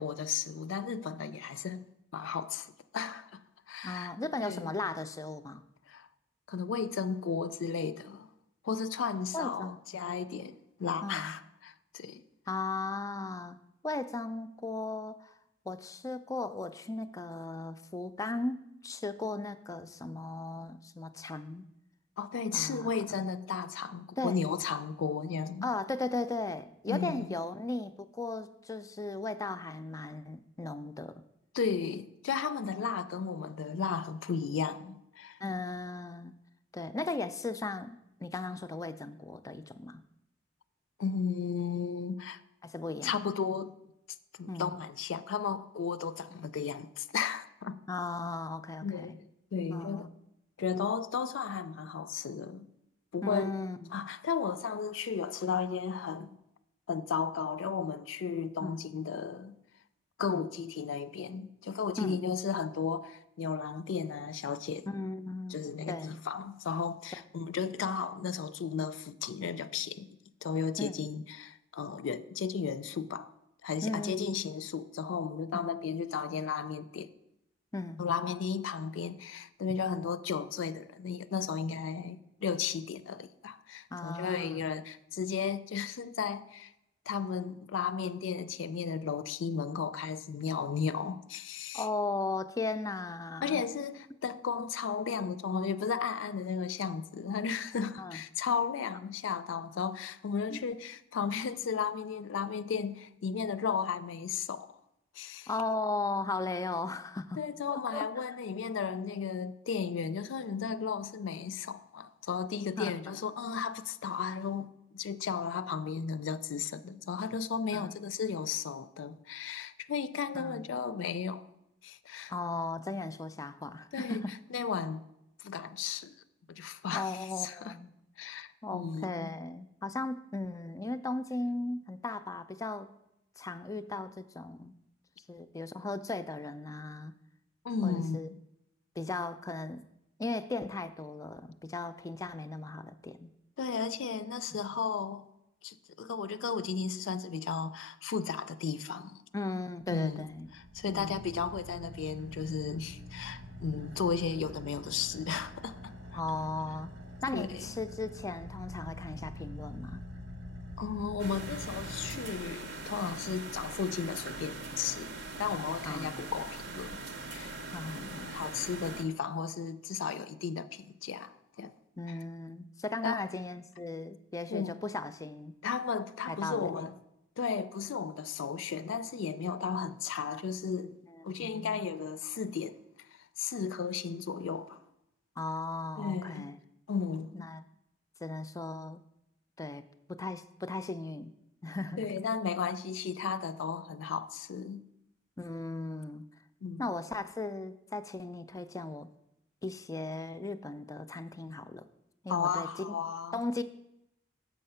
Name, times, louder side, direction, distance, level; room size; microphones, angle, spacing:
voice 1, 0.0-1.8 2.1-3.4 3.7-4.1 4.4-4.7 5.9-6.1 6.5-8.3 8.6-12.2 22.2-25.7 26.9-27.3 31.5-35.4 41.0-42.4 43.0-43.7 44.4-47.8 48.8-49.2 49.5-50.1 50.6-52.7 53.1-53.5 53.9-56.4 56.9-59.6 60.2-64.9 65.5-73.3 73.6-77.1 78.0-86.7 87.1-91.9 93.4-104.8 105.2-105.5 107.4-121.4 121.8-122.3 123.9-125.0 125.4-126.2 126.5-127.8 128.2-129.3 137.6-138.4 143.6-145.3 145.6-149.2 149.9-150.3 150.5-156.2 157.3-157.7 160.8-165.1 165.4-167.0 167.3-167.6 167.9-171.7 173.0-173.2 174.5-174.7 175.6-177.0 177.4-181.0 181.2-182.8 183.4-184.8 186.0-186.5 186.9-187.5 192.0-194.8 196.6-196.9 202.3-203.4, left 6 dB, 90° left, 0.4 m, -34 dB
voice 2, 3.8-5.6 9.3-9.8 10.2-10.4 11.0-11.3 12.5-13.6 13.8-15.3 15.7-21.7 22.5-22.9 24.2-24.4 25.6-31.2 35.4-36.4 36.7-40.0 42.6-43.2 44.5-44.7 47.9-49.2 49.7-50.1 53.2-53.9 58.6-58.8 60.3-60.5 62.0-62.2 64.9-66.1 70.8-71.1 73.8-74.4 77.7-78.1 83.9-84.6 91.7-93.6 98.0-98.2 100.5-100.6 105.5-107.4 107.7-108.1 112.8-113.2 117.7-117.9 120.3-120.7 122.3-124.3 126.9-127.9 128.6-132.9 133.4-134.8 135.3-137.1 137.8-138.3 139.0-139.8 140.2-143.3 149.3-150.5 150.9-151.2 156.1-156.9 157.2-160.0 165.9-166.3 167.7-168.4 172.0-175.5 176.3-176.9 181.1-181.2 181.4-181.8 185.4-186.6 187.3-187.6 188.2-189.0 189.6-189.8 190.1-191.3 191.6-192.1 195.4-196.2 196.8-199.1 199.6-201.8 202.2-202.9 203.3-203.6, left 3 dB, 20° left, 0.3 m, -37 dB
Car / Idling, 150.4-162.8, left 1 dB, 85° right, 1.4 m, -46 dB
sound 1, 161.2-169.0, right 3 dB, 65° right, 0.7 m, -42 dB
7.0 x 5.7 x 5.5 m
head